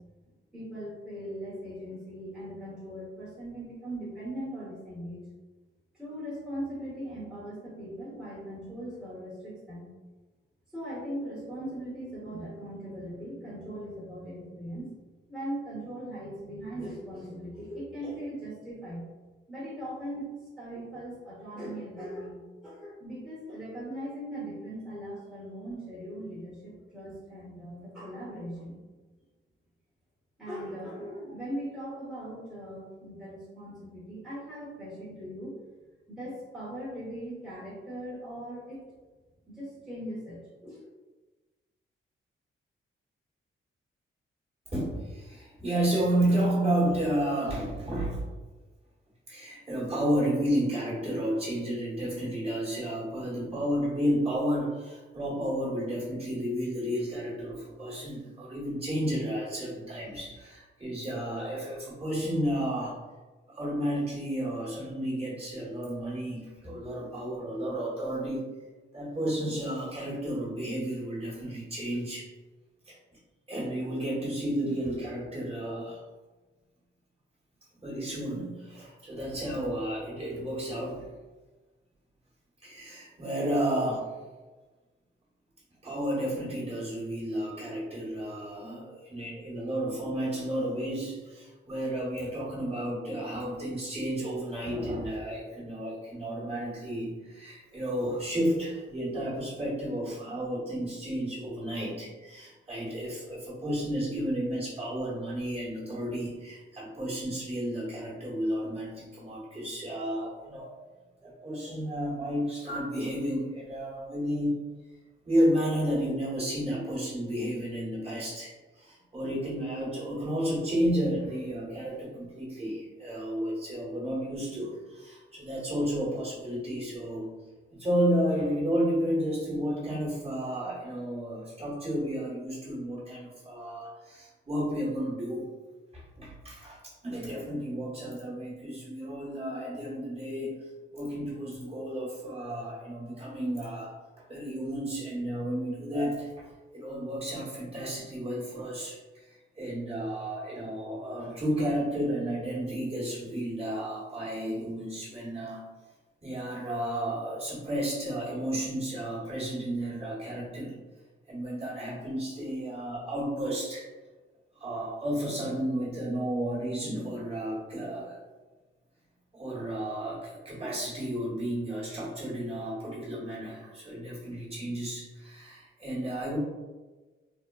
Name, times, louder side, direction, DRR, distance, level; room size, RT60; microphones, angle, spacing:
voice 1, 0.5-5.2 6.0-9.9 10.7-15.0 15.3-19.1 19.5-20.3 20.6-28.8 30.4-35.5 36.1-38.9 39.5-40.4 40.6-40.8, equal, 5° right, -8 dB, 0.8 m, -39 dB
voice 2, 44.7-48.2 49.3-63.0 63.5-68.5 68.9-72.3 72.8-73.0 73.5-76.0 77.8-81.1 82.6-84.1 85.8-110.7 111.2-114.6 115.2-127.3 127.7-135.5 135.9-140.6 140.9-155.6 156.2-160.8 161.3-163.9 164.6-168.2 169.3-176.4, equal, 30° right, -7 dB, 1.0 m, -32 dB
3.4 x 2.0 x 2.2 m, 1.3 s
wide cardioid pair, 135°, 21 cm